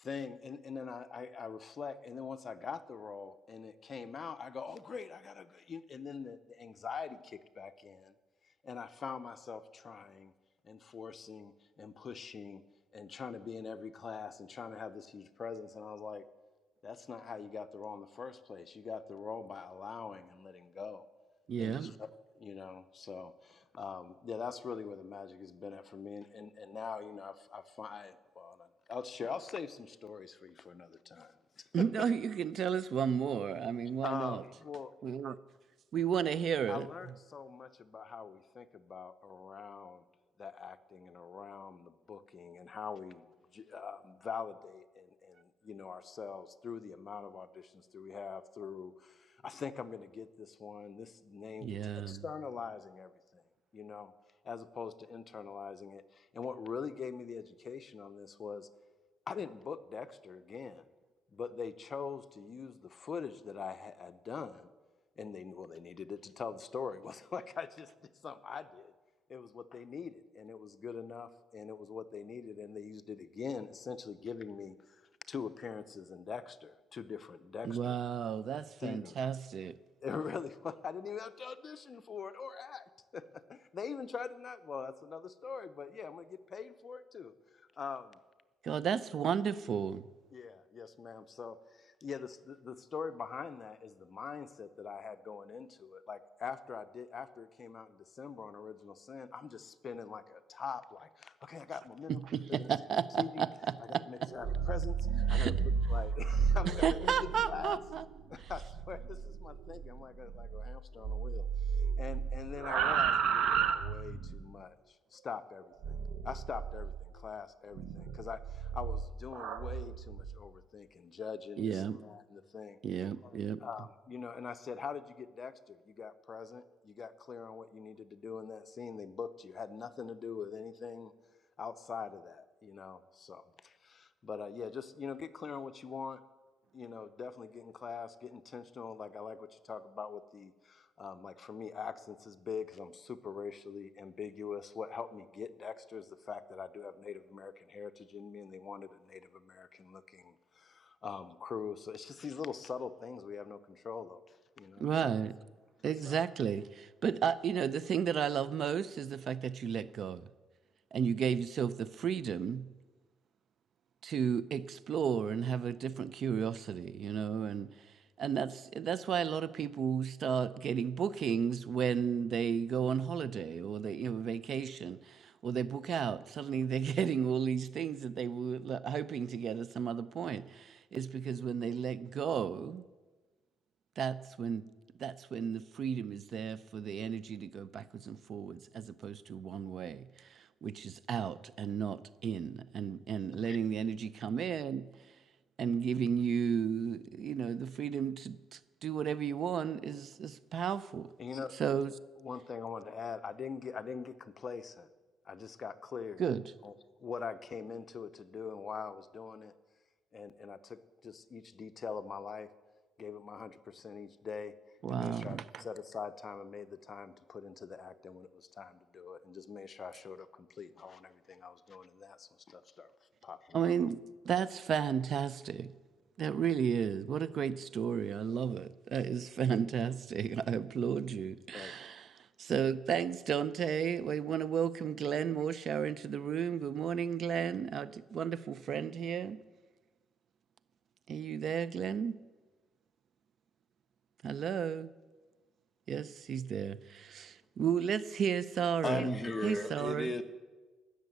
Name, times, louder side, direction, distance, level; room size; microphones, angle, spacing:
voice 1, 0.0-8.1 8.6-10.3 10.6-12.6 12.9-16.2 16.8-21.1 21.6-22.1 22.4-31.9 34.0-34.9 35.3-35.4 36.7-40.0 40.4-53.4 53.7-54.1 54.4-58.7 59.3-60.9 61.3-64.7 65.2-68.9 69.3-75.0 75.3-78.0 78.8-79.2 80.0-87.3 87.8-88.2 90.3-102.2 102.5-102.7 103.2-103.4 103.8-105.5 105.9-107.1 107.5-107.8 108.3-116.0 116.2-122.8 123.2-131.1 131.6-136.2 136.7-155.2 156.0-156.1 193.4-193.6 201.2-201.5 202.2-204.9 205.2-206.2 206.6-206.7 207.0-209.5 210.1-212.5 213.0-214.5 214.9-222.9 223.2-223.8 231.5-231.8, left 6 dB, 45° left, 0.7 m, -44 dB
voice 2, 21.5-21.9 31.7-34.4 35.0-35.4 35.9-36.9 51.6-52.2 77.6-79.8 88.6-90.1 102.1-103.5 103.9-104.0 105.3-105.5 106.8-108.0 121.6-122.0 122.8-123.6 154.8-155.3 155.8-160.3 160.9-162.6 164.0-167.7 168.2-182.8 184.0-184.6 185.0-194.9 195.6-201.1 201.6-201.9 206.2-206.4 214.8-215.4 223.5-224.0 224.2-225.7 226.2-239.4 241.1-242.2 244.2-244.9 245.9-249.2 249.4-250.1, right 7 dB, 60° right, 0.6 m, -33 dB
sound 1, 104.3-110.8 111.0-114.4 115.8-117.1 117.7-120.4, right 6 dB, 85° right, 0.9 m, -33 dB
voice 3, 248.8-250.2, left 2 dB, 20° left, 1.2 m, -34 dB
15.0 x 6.6 x 9.4 m
cardioid pair, 90°, 0 cm